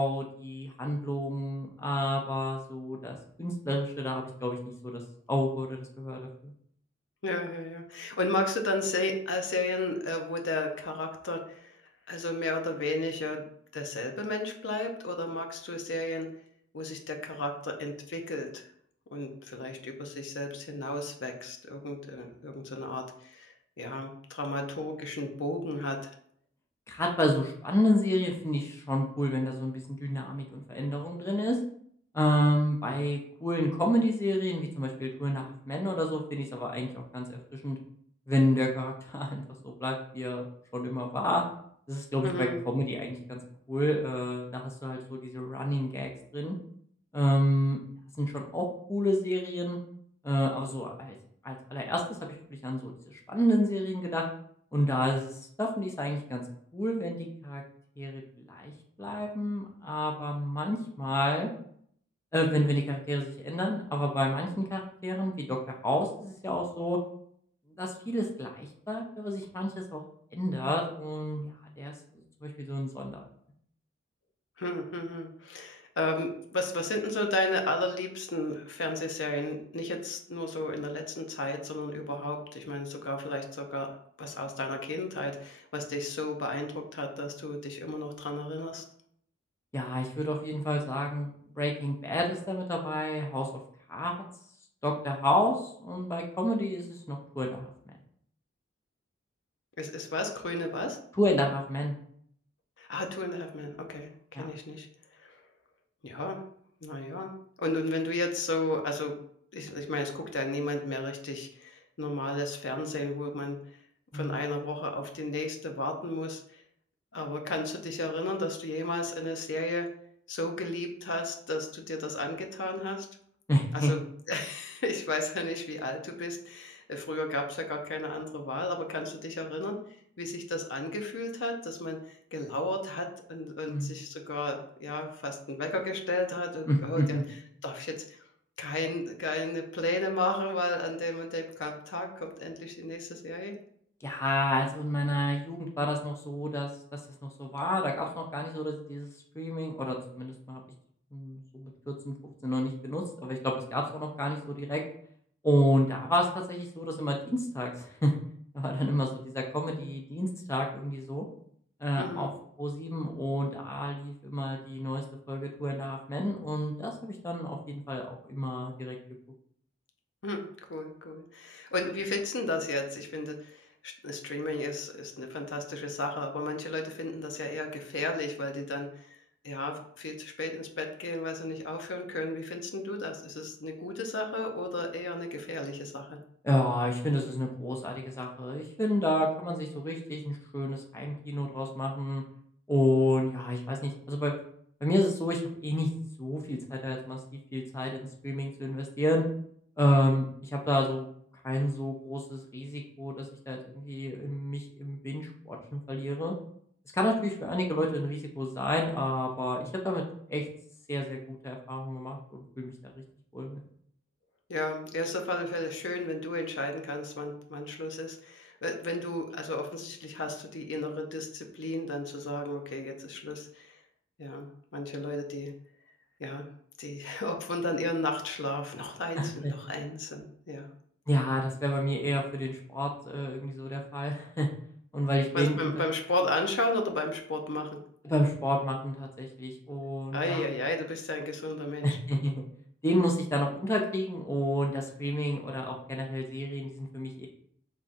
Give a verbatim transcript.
die Handlung, aber so das Künstlerische, da habe ich, glaube ich, nicht so das Auge oder das Gehör dafür. Ja, ja, ja. Und magst du dann Se äh, Serien, äh, wo der Charakter also mehr oder weniger derselbe Mensch bleibt oder magst du Serien, wo sich der Charakter entwickelt und vielleicht über sich selbst hinauswächst, irgend äh, irgend so 'ne Art, ja, dramaturgischen Bogen hat? Grad bei so spannenden Serien finde ich schon cool, wenn da so ein bisschen Dynamik und Veränderung drin ist. Ähm, bei coolen Comedy-Serien wie zum Beispiel „Two and a Half Men“ oder so finde ich es aber eigentlich auch ganz erfrischend, wenn der Charakter einfach so bleibt, wie er schon immer war. Das ist, glaube ich, bei Mhm. Comedy eigentlich ganz cool. Äh, da hast du halt so diese Running Gags drin. Ähm, das sind schon auch coole Serien. Äh, aber so als als Allererstes habe ich wirklich an so diese spannenden Serien gedacht. Und da ist es da finde ich's eigentlich ganz cool, wenn die Charaktere gleich bleiben, aber manchmal äh, wenn wenn die Charaktere sich ändern, aber bei manchen Charakteren, wie Doktor House, ist es ja auch so, dass vieles gleich bleibt, aber sich manches auch ändert und ja, der ist zum Beispiel so ein Sonderfall. Mhm, mhm. Ähm, was was sind denn so deine allerliebsten Fernsehserien? Nicht jetzt nur so in der letzten Zeit, sondern überhaupt. Ich meine sogar vielleicht sogar was aus deiner Kindheit, was dich so beeindruckt hat, dass du dich immer noch dran erinnerst? Ja, ich würde auf jeden Fall sagen, Breaking Bad ist da mit dabei, House of Cards, Doktor House und bei Comedy ist es noch Two and a Half Men. Es ist was? Grüne was? Two and a Half Men, Ah, „Two and a Half Men“, okay, kenne ja. ich nicht. Ja, na ja. Und und wenn du jetzt so also, ich ich meine, es guckt ja niemand mehr richtig normales Fernsehen, wo man von Mhm. einer Woche auf die nächste warten muss. Aber kannst du dich erinnern, dass du jemals eine Serie so geliebt hast, dass du dir das angetan hast? Also, ich weiß ja nicht, wie alt du bist. Äh, früher gab's ja gar keine andere Wahl, aber kannst du dich erinnern, wie sich das angefühlt hat, dass man gelauert hat und und Mhm. sich sogar, ja, fast 'n Wecker gestellt hat und: „Oh, dann darf ich jetzt kein keine Pläne machen, weil an dem und dem ka Tag kommt endlich die nächste Serie?“ Ja, also in meiner Jugend war das noch so, dass dass das noch so war. Da gab's noch gar nicht so das dieses Streaming oder zumindest mal habe ich, hm, so mit vierzehn, fünfzehn noch nicht genutzt, aber ich glaube, das gab's auch noch gar nicht so direkt. Und da war es tatsächlich so, dass immer dienstags da war dann immer so dieser Comedy-Dienstag irgendwie so, äh, Mhm. auf ProSieben und da lief immer die neueste Folge „Two and a Half Men“ und das habe ich dann auf jeden Fall auch immer direkt geguckt. Hm, cool, cool. Und wie findest 'n das jetzt? Ich finde, St Streaming ist ist 'ne fantastische Sache, aber manche Leute finden das ja eher gefährlich, weil die dann, ja, viel zu spät ins Bett gehen, weil sie nicht aufhören können. Wie findest 'n du das? Ist es 'ne gute Sache oder eher 'ne gefährliche Sache? Ja, ich finde, es ist eine großartige Sache. Ich finde, da kann man sich so richtig ein schönes Heimkino draus machen. Und ja, ich weiß nicht, also bei bei mir ist es so, ich habe eh nicht so viel Zeit, da jetzt massiv viel Zeit ins Streaming zu investieren. Ähm, ich habe da also kein so großes Risiko, dass ich da jetzt irgendwie in mich im Binge-Watchen verliere. Es kann natürlich für einige Leute ein Risiko sein, aber ich habe damit echt sehr, sehr gute Erfahrungen gemacht und fühle mich da richtig wohl mit. Ja, ja, ist auf alle Fälle schön, wenn du entscheiden kannst, wann wann Schluss ist. We wenn du also offensichtlich hast du die innere Disziplin, dann zu sagen: „Okay, jetzt ist Schluss.“ Ja, manche Leute, die ja, die opfern dann ihren Nachtschlaf. Noch eins und noch eins und ja. Ja, das wäre bei mir eher für den Sport, äh, irgendwie so der Fall. Und weil ich Was den beim da beim Sport anschauen oder beim Sport machen? beim Sport machen tatsächlich und Ei, da ei, ei, du bist ja ein gesunder Mensch. den muss ich dann noch unterkriegen und das Streaming oder auch generell Serien, die sind für mich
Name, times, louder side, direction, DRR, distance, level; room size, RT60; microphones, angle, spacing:
voice 1, 0.0-4.6 4.8-5.0 5.3-6.5 26.9-31.6 32.1-37.8 38.3-40.4 40.7-41.4 41.9-43.4 43.7-46.6 47.1-47.8 48.2-49.8 50.2-51.1 51.4-52.4 52.6-54.2 54.7-55.3 55.6-56.4 56.7-57.6 58.0-58.2 58.5-58.7 59.0-61.5 62.3-67.0 67.8-70.0 70.3-71.5 71.8-73.2 89.7-93.5 93.9-94.1 94.8-97.7 101.2-101.9 104.3-104.5 114.1-114.4 123.5-123.9 133.7-134.0 136.7-137.2 144.0-149.1 149.3-150.6 151.1-152.1 152.4-154.8 155.4-158.1 158.5-161.3 161.8-162.3 162.6-169.0 186.4-192.2 192.7-194.3 194.8-195.9 196.2-197.2 197.5-199.2 199.8-201.1 201.4-206.3 206.9-210.0 210.3-210.5 210.9-212.7 213.3-213.6 229.2-229.5 231.1-234.5 234.9-235.7 238.0-240.4 241.8-242.4 242.8-247.3, left 1 dB, 15° left, 0 dB, 0.5 m, -30 dB
voice 2, 7.2-11.8 12.1-13.4 13.7-16.3 16.7-18.6 19.1-26.1 42.2-42.6 74.6-88.8 99.8-101.0 102.8-104.9 105.2-105.4 106.0-106.4 106.8-107.3 107.6-109.1 109.5-113.6 114.1-116.4 117.1-119.9 120.3-123.1 123.7-129.8 130.2-137.2 137.6-138.2 138.6-143.5 162.0-162.3 170.2-179.2 179.4-186.2 214.5-223.8 224.2-225.5 226.2-226.5 226.8-230.7 235.3-237.8 240.1-241.9, left 2 dB, 75° left, 4 dB, 0.7 m, -33 dB
5.4 x 3.6 x 2.5 m, 0.64 s
head